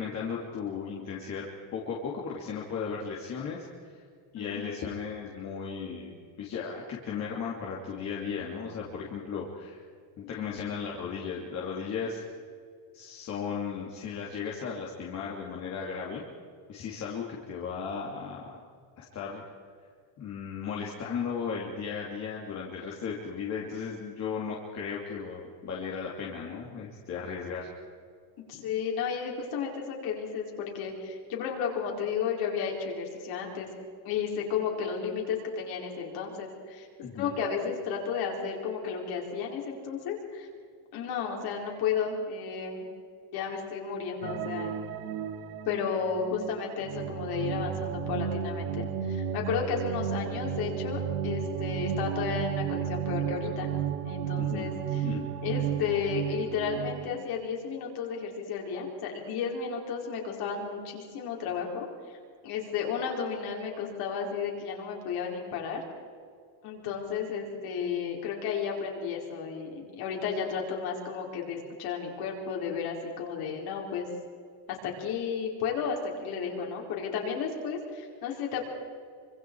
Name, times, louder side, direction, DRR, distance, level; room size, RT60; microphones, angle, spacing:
voice 1, 0.0-1.4 1.7-3.7 3.9-4.0 4.3-6.1 6.4-9.8 10.2-12.2 12.9-16.2 16.7-18.6 19.0-19.4 20.2-27.7 37.0-37.3 54.4-54.7 55.0-55.3, left 6 dB, 30° left, -3 dB, 2.8 m, -36 dB
voice 2, 4.4-4.9 28.5-33.7 34.0-40.5 40.9-42.8 43.3-44.8 45.7-53.7 54.0-55.1 55.4-62.2 62.4-65.8 66.6-74.1 74.7-78.6, left 6 dB, 45° left, 0 dB, 4.8 m, -33 dB
sound 1, 44.2-57.2, right 8 dB, 90° right, 1.9 m, -33 dB
26.5 x 25.5 x 4.7 m, 2.1 s
cardioid pair, 180°, 50 cm